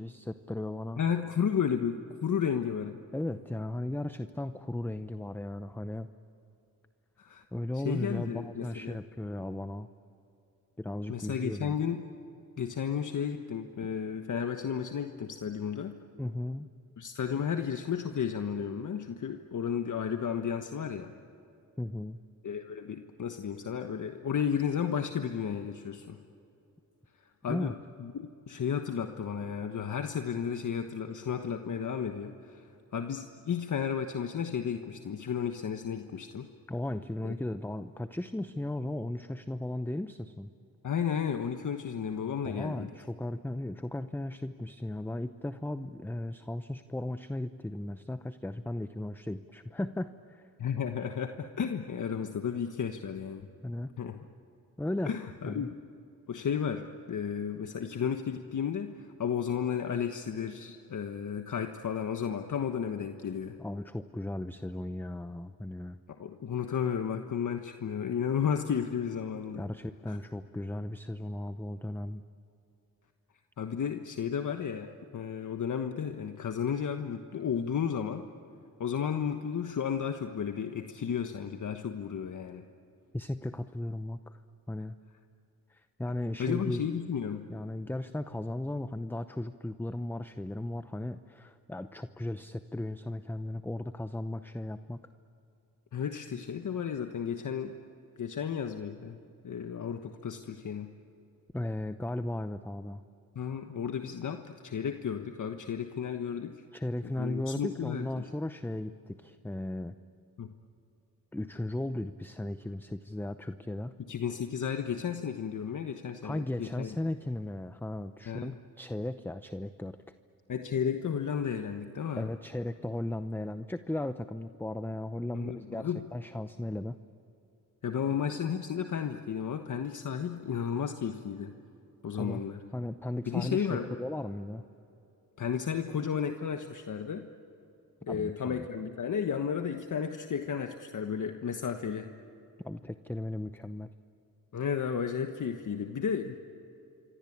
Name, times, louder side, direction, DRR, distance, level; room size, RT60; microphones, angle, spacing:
voice 1, 0.0-1.0 3.1-6.1 7.5-9.9 10.8-11.7 16.2-16.7 21.8-22.2 27.5-27.8 36.7-40.5 42.5-50.5 53.6-53.9 54.8-55.1 55.4-55.7 63.6-66.0 69.5-72.2 83.1-84.4 84.7-85.0 85.7-86.8 87.5-95.0 101.5-103.0 106.7-109.9 111.3-113.9 116.2-120.0 122.2-127.0 132.2-132.4 132.7-134.6 138.1-138.7 142.6-143.9, left 1 dB, 5° left, 11 dB, 0.8 m, -36 dB
voice 2, 1.0-3.0 7.2-7.4 7.7-9.0 11.1-12.0 12.6-16.0 17.0-21.1 22.4-26.2 27.4-27.7 28.0-36.5 37.2-37.3 40.8-42.9 50.6-53.5 54.0-54.2 55.0-55.7 56.3-63.6 66.1-69.6 70.1-70.2 73.6-78.3 78.8-82.6 86.4-87.5 95.9-97.8 98.2-99.2 99.4-100.9 103.3-106.6 107.2-108.3 110.4-110.5 114.1-116.9 118.2-118.6 120.5-122.3 125.3-126.0 127.8-131.5 132.0-132.6 133.3-134.0 135.4-137.3 138.0-142.1 144.5-146.4, left 7 dB, 55° left, 6 dB, 1.3 m, -33 dB
26.5 x 25.0 x 8.7 m, 2.8 s
cardioid pair, 80°, 36 cm